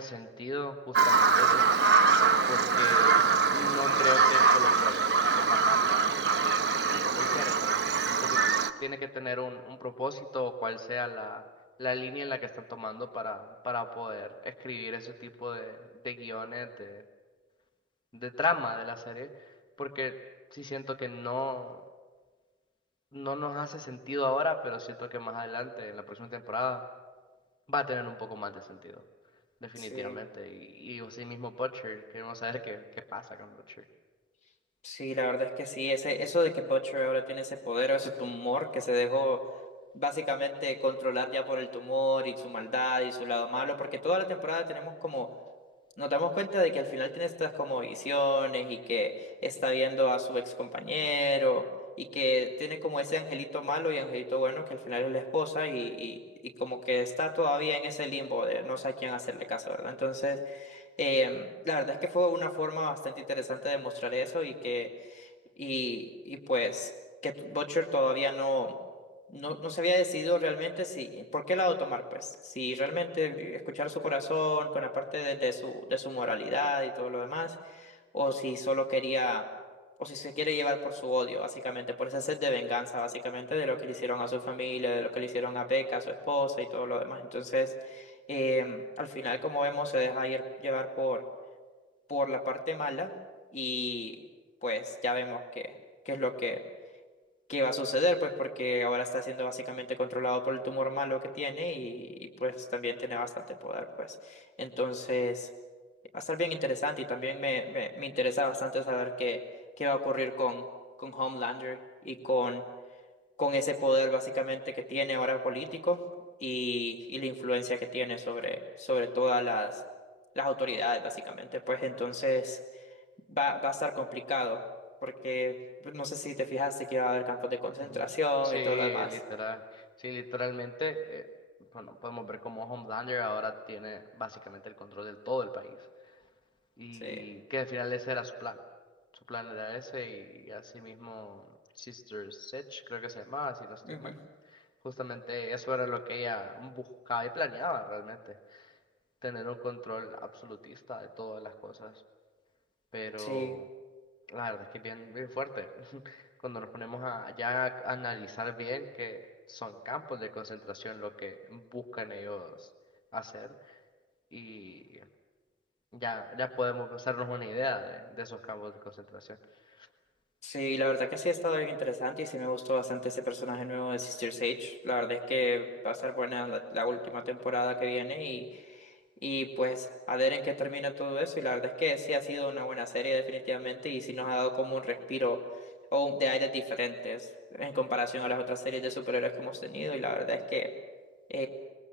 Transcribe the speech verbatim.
sentido justamente eso, porque no creo que solo tiene que tener un, un propósito o cuál sea la, la línea en la que están tomando para, para poder escribir ese tipo de, de guiones de, de trama de la serie, porque sí siento que no no nos hace sentido ahora, pero siento que más adelante en la próxima temporada va a tener un poco más de sentido, definitivamente. Sí. Y, y así mismo Butcher, queremos saber qué, qué pasa con Butcher. Sí, la verdad es que sí, ese, eso de que Butcher ahora tiene ese poder o ese tumor que se dejó básicamente controlar ya por el tumor y su maldad y su lado malo, porque toda la temporada tenemos como, nos damos cuenta de que al final tiene estas como visiones y que está viendo a su ex compañero y que tiene como ese angelito malo y angelito bueno que al final es la esposa y, y, y como que está todavía en ese limbo de no sé a quién hacerle caso, ¿verdad? Entonces, eh, la verdad es que fue una forma bastante interesante de mostrar eso y que, y, y pues, que Butcher todavía no, no, no se había decidido realmente si, por qué lado tomar, pues, si realmente escuchar su corazón con la parte de, de, su, de su moralidad y todo lo demás, o si solo quería... o si se quiere llevar por su odio, básicamente, por esa sed de venganza, básicamente, de lo que le hicieron a su familia, de lo que le hicieron a Becca, a su esposa y todo lo demás. Entonces, eh, al final, como vemos, se deja ir, llevar por, por la parte mala y, pues, ya vemos qué es lo que, que va a suceder, pues, porque ahora está siendo básicamente controlado por el tumor malo que tiene y, y pues, también tiene bastante poder, pues. Entonces, va a estar bien interesante y también me, me, me interesa bastante saber qué qué va a ocurrir con, con Homelander y con, con ese poder básicamente que tiene ahora político y, y la influencia que tiene sobre, sobre todas las, las autoridades básicamente. Pues entonces va, va a estar complicado porque no sé si te fijaste que va a haber campos de concentración sí, y todo lo demás. Literal, sí, literalmente, eh, bueno, podemos ver cómo Homelander ahora tiene básicamente el control de todo el país y sí. que al final ese era su plan. Su plan era ese y, y así mismo Sister Sitch, creo que se llamaba así, no sé. Uh-huh. Justamente eso era lo que ella buscaba y planeaba realmente, tener un control absolutista de todas las cosas. Pero sí. la verdad es que es bien, bien fuerte cuando nos ponemos a ya a analizar bien que son campos de concentración lo que buscan ellos hacer y Ya, ya podemos hacernos una idea de, de esos campos de concentración. Sí, la verdad que sí ha estado bien interesante y sí me gustó bastante ese personaje nuevo de Sister Sage. La verdad es que va a ser buena la, la última temporada que viene y, y pues a ver en qué termina todo eso. Y la verdad es que sí ha sido una buena serie definitivamente y sí nos ha dado como un respiro o de aires diferentes en comparación a las otras series de superhéroes que hemos tenido y la verdad es que... Eh,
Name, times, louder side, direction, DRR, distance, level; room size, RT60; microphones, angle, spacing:
voice 1, 0.0-2.2 2.5-5.1 5.3-6.3 6.8-7.8 8.1-8.4 8.8-11.4 11.8-17.0 18.1-20.1 20.5-21.8 23.1-26.8 27.7-29.0 29.6-32.8 33.1-33.7 127.9-128.0 128.5-131.3 131.7-135.9 136.8-138.6 139.3-141.4 141.8-144.2 144.5-148.7 149.2-152.0 152.9-153.6 154.3-159.2 159.5-162.7 163.1-163.8 164.3-165.1 165.9-169.3 169.7-169.9, left 2 dB, 30° left, 8 dB, 1.4 m, -37 dB
Bird vocalization bird call bird song, 0.9-8.7, right 5 dB, 70° right, 1.0 m, -24 dB
voice 2, 29.8-30.2 34.8-39.4 39.9-45.3 46.0-51.6 52.0-56.2 56.6-65.3 65.6-66.9 67.2-68.7 69.3-79.4 80.0-91.2 92.1-93.1 93.5-94.1 94.6-95.7 96.1-96.6 97.5-105.5 106.1-109.4 109.8-110.6 111.0-112.6 113.4-116.0 116.4-119.8 120.4-122.6 123.3-124.6 125.0-125.5 125.8-129.1 137.0-137.2 143.9-144.1 153.2-153.6 170.4-178.9 179.2-185.4 185.9-190.7 191.3-191.5, left 1 dB, 45° left, 4 dB, 2.2 m, -31 dB
25.5 x 21.5 x 7.3 m, 1.4 s
head